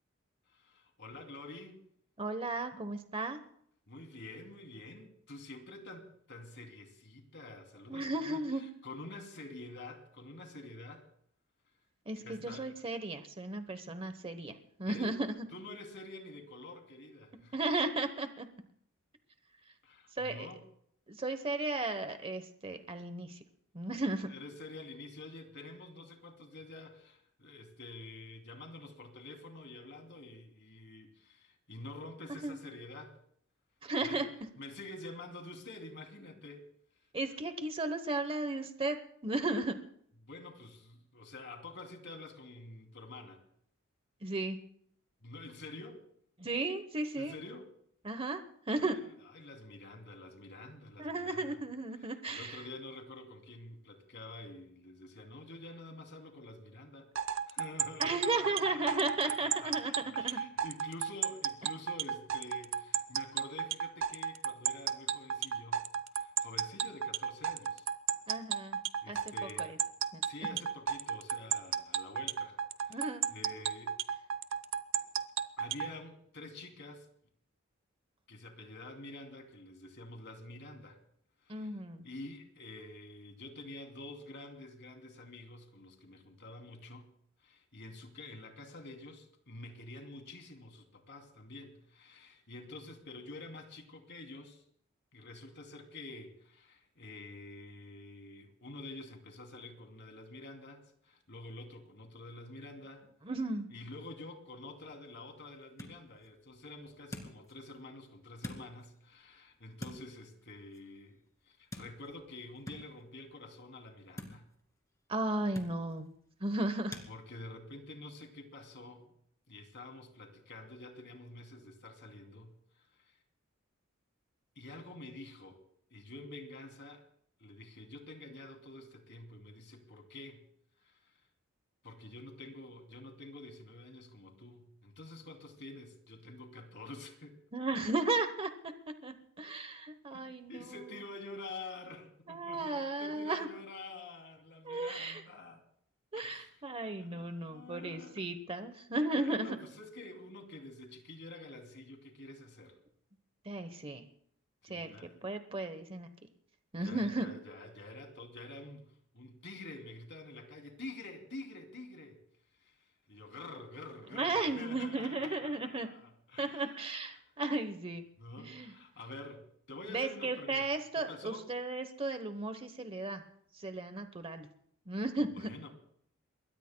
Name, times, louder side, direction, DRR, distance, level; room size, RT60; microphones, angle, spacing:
voice 1, 0.5-1.8 3.9-11.0 12.2-12.9 14.8-15.1 15.5-17.5 19.8-20.6 24.3-33.1 34.0-34.2 34.6-36.7 37.2-37.3 40.2-43.4 45.2-46.0 47.2-47.7 48.8-51.5 52.3-65.9 66.2-67.9 68.6-68.7 69.0-69.8 70.2-74.0 75.6-77.1 78.3-81.0 81.4-81.7 82.0-87.1 87.4-94.6 95.1-103.1 103.7-111.2 111.5-114.5 117.1-119.1 119.5-123.2 124.6-125.6 125.9-127.0 127.4-130.4 130.8-131.1 131.8-137.4 140.1-145.6 146.2-146.6 147.0-148.3 149.2-152.8 154.6-155.2 156.8-158.9 159.1-162.2 162.6-162.8 163.1-166.8 167.1-167.2 168.2-169.4 169.7-170.7 171.0-171.5 175.3-175.7, left 2 dB, 60° left, 3 dB, 3.0 m, -48 dB
voice 2, 2.2-3.4 7.9-8.6 12.1-15.3 17.5-18.5 20.1-20.5 21.1-23.4 23.7-24.3 32.3-32.7 33.8-34.3 37.1-39.0 39.2-39.8 44.2-44.6 46.4-47.4 48.0-48.4 48.7-49.0 51.0-52.6 58.0-59.9 60.2-60.4 68.3-68.8 69.1-69.8 70.1-70.2 72.9-73.3 81.5-82.0 103.2-103.7 115.1-116.1 116.4-117.0 137.5-138.7 139.0-140.9 142.3-143.5 144.6-145.2 146.1-149.5 153.4-154.0 154.6-154.9 155.2-156.1 156.7-157.3 164.1-165.9 166.4-168.0 168.4-168.7 169.9-173.2 173.5-174.5 174.9-175.5, right 2 dB, 25° right, 9 dB, 1.0 m, -35 dB
sound 1, 57.1-75.9, right 8 dB, 65° right, 0.8 m, -33 dB
sound 2, 104.7-117.1, left 1 dB, 15° left, 2.4 m, -51 dB
27.0 x 22.0 x 2.3 m, 0.67 s
head